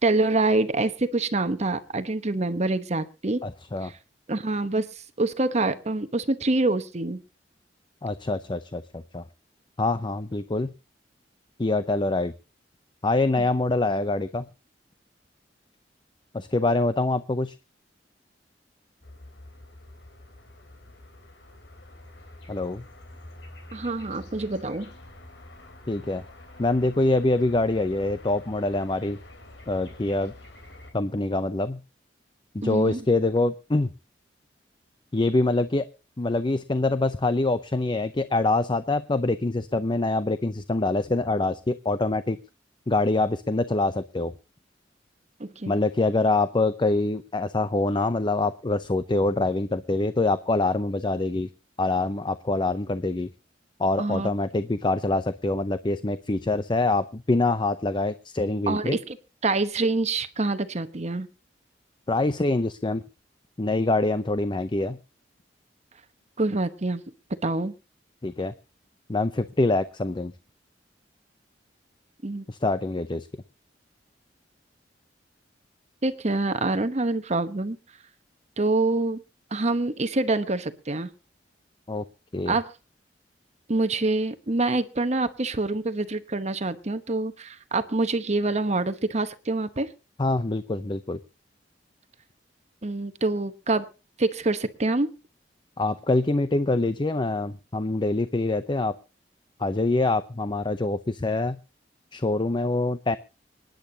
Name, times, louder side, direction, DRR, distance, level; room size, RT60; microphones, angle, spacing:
voice 1, 0.0-3.4 3.8-3.9 4.3-7.2 13.4-13.5 23.7-24.9 32.6-33.0 45.4-45.7 54.0-54.3 58.7-59.2 59.4-61.3 66.4-67.0 67.4-67.7 72.2-72.4 76.0-77.8 78.6-79.2 79.5-81.1 82.5-82.7 83.7-89.9 92.8-93.9 94.2-95.1, right 2 dB, 40° right, 11 dB, 1.0 m, -26 dB
voice 2, 3.4-3.9 8.0-9.2 9.8-10.7 11.6-12.3 13.0-14.4 16.3-17.5 22.5-22.8 25.9-26.2 26.6-29.2 29.7-30.3 30.9-31.8 32.5-33.9 35.1-35.9 36.2-42.4 42.9-44.3 45.7-51.5 51.8-53.3 53.8-59.0 62.1-63.0 63.6-65.0 68.2-68.5 69.1-70.3 72.5-73.3 81.9-82.0 82.3-82.6 90.2-91.2 95.8-98.9 99.6-101.6 102.1-103.2, left 2 dB, 25° left, 12 dB, 0.6 m, -25 dB
sound 1, 19.0-30.9, left 1 dB, 80° left, 3.8 m, -47 dB
25.5 x 10.5 x 2.8 m, 0.31 s
head